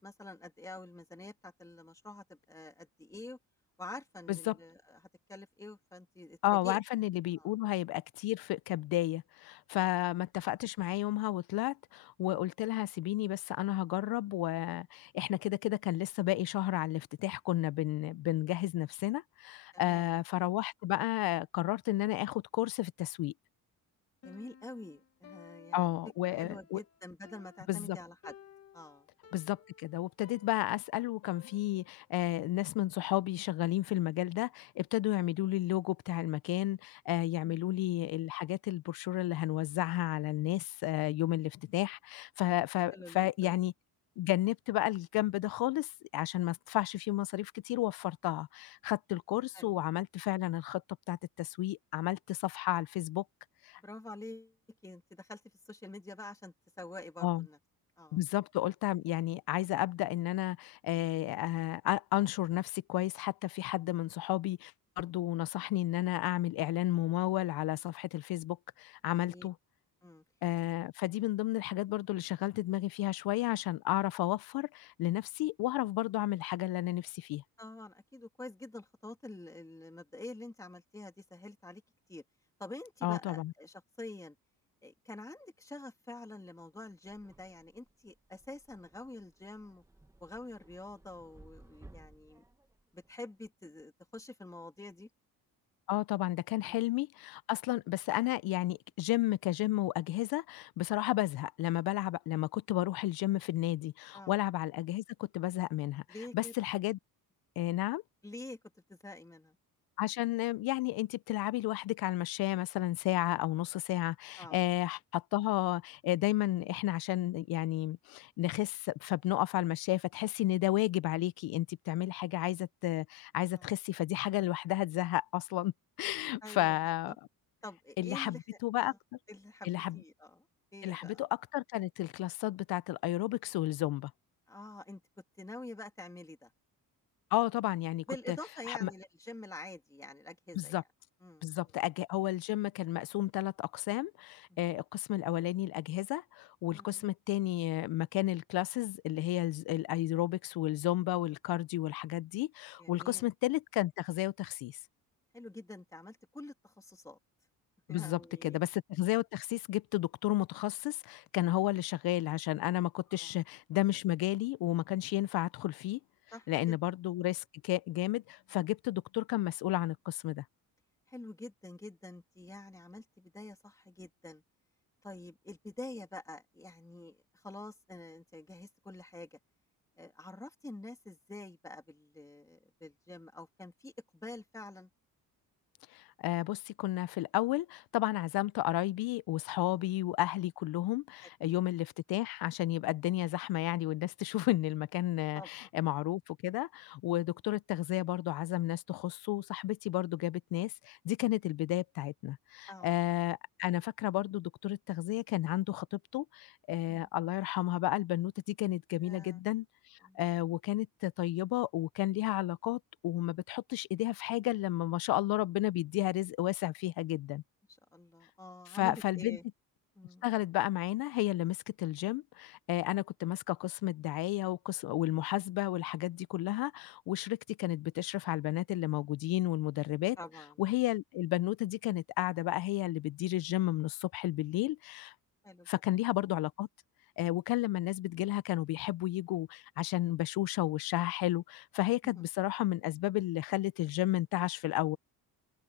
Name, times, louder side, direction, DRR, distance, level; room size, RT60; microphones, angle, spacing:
voice 1, 0.0-3.4 3.8-5.0 5.3-6.4 6.6-6.8 7.4-7.5 19.7-20.1 24.2-26.0 26.3-28.3 28.7-29.1 37.4-37.6 42.9-43.5 49.5-49.8 53.8-54.5 54.8-55.4 55.7-57.6 58.0-58.2 69.1-69.5 70.0-70.2 77.6-81.8 82.1-82.2 82.6-84.4 84.8-89.8 90.2-92.4 92.9-95.1 96.7-96.8 104.1-104.4 106.1-106.5 108.2-108.6 108.9-109.6 114.4-114.6 123.5-123.7 126.4-126.8 127.0-127.1 127.6-128.4 128.8-129.0 129.3-130.5 130.7-131.1 134.5-135.0 135.4-136.5 138.1-140.8 141.2-141.5 144.5-144.6 146.7-147.0 152.8-153.2 155.3-157.2 157.9-158.6 163.1-163.4 166.3-166.8 171.1-174.4 175.0-179.4 180.0-184.9 189.7-189.8 191.4-191.6 195.3-195.7 202.7-203.0 209.0-209.4 210.0-210.2 217.7-219.4 220.0-220.2 230.2-230.6 235.4-235.7 242.1-242.2, left 2 dB, 10° left, 2.7 m, -47 dB
voice 2, 6.4-23.3 25.7-26.8 27.7-28.0 29.3-43.7 44.2-50.8 51.1-53.2 53.6-53.8 57.2-57.5 58.1-64.7 65.0-69.5 70.4-77.4 83.0-83.5 95.9-106.0 106.3-107.0 107.6-108.0 110.0-125.7 126.0-127.1 128.0-128.9 129.6-130.0 130.8-134.1 137.3-138.4 138.7-138.9 140.5-140.8 141.4-154.8 157.9-166.0 166.5-170.4 185.9-209.7 209.9-217.4 218.7-219.4 220.2-230.2 230.6-235.1 235.7-236.7 237.2-245.0, left 16 dB, 70° left, 0.6 m, -32 dB
Piano, 24.2-32.1, left 9 dB, 40° left, 1.8 m, -57 dB
sound 1, 87.1-93.2, right 2 dB, 10° right, 1.3 m, -59 dB
open air
cardioid pair, 160°, 37 cm